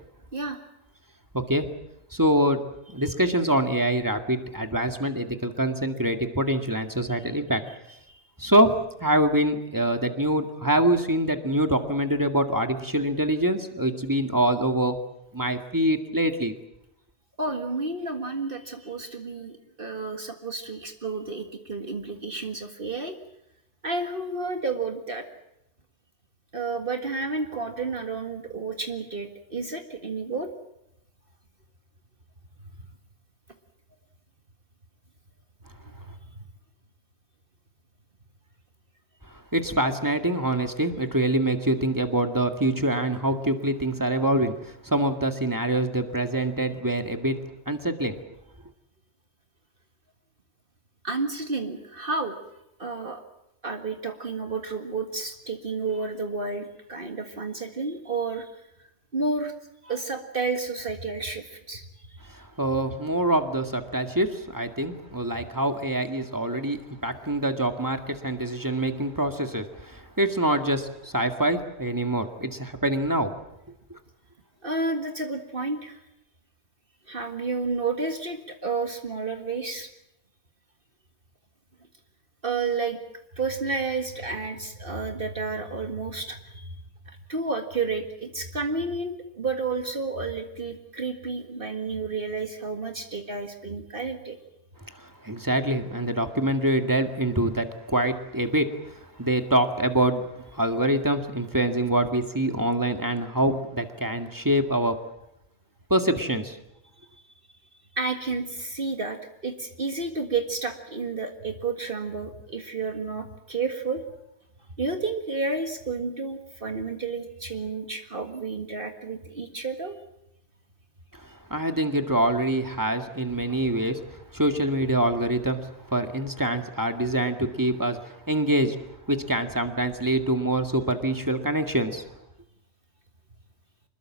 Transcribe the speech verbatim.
Yeah. Okay, so discussions on A I, rapid advancement, ethical concern, creative potential, and societal impact. So, have been uh, that new? Have you seen that new documentary about artificial intelligence? It's been all over my feed lately. Oh, you mean the one that's supposed to be uh, supposed to explore the ethical implications of A I? I I have heard about that, uh, but I haven't gotten around watching it yet. Is it any good? It's fascinating, honestly. It really makes you think about the future and how quickly things are evolving. Some of the scenarios they presented were a bit unsettling. Unsettling. How? Uh, are we talking about robots taking over the world, kind of unsettling, or more uh, subtle societal shifts? Uh, more of the subtle shifts, I think, uh, like how A I is already impacting the job markets and decision making processes. It's not just sci fi anymore, it's happening now. Uh, that's a good point. Have you noticed it uh, smaller ways? Uh, like personalized ads uh, that are almost too accurate. It's convenient but also a little creepy when you realize how much data is being collected. Exactly, and the documentary delved into that quite a bit. They talked about algorithms influencing what we see online and how that can shape our perceptions. I can see that it's easy to get stuck in the echo chamber if you're not careful. Do you think A I is going to fundamentally change how we interact with each other? I think it already has in many ways. Social media algorithms, for instance, are designed to keep us engaged, which can sometimes lead to more superficial connections.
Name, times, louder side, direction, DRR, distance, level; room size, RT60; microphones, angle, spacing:
voice 1, 1.3-1.7 2.1-2.6 2.9-7.6 8.4-8.7 9.0-15.0 15.3-16.5 39.5-47.4 47.7-48.2 62.6-73.3 95.0-98.7 99.2-100.2 100.5-104.9 105.9-106.6 121.5-124.0 124.3-128.0 128.3-128.8 129.1-132.0, right 1 dB, 15° right, 6 dB, 1.9 m, -25 dB
voice 2, 17.4-23.2 23.8-25.3 26.5-30.5 35.9-36.0 51.0-52.4 52.8-53.2 53.6-58.5 59.1-59.5 59.8-61.9 74.6-76.0 77.1-79.9 82.4-83.0 83.4-86.7 87.3-94.4 107.1-107.2 107.9-114.0 114.8-120.0, right 3 dB, 50° right, 5 dB, 2.0 m, -31 dB
26.0 x 21.0 x 7.4 m, 0.85 s
omnidirectional pair, 1.2 m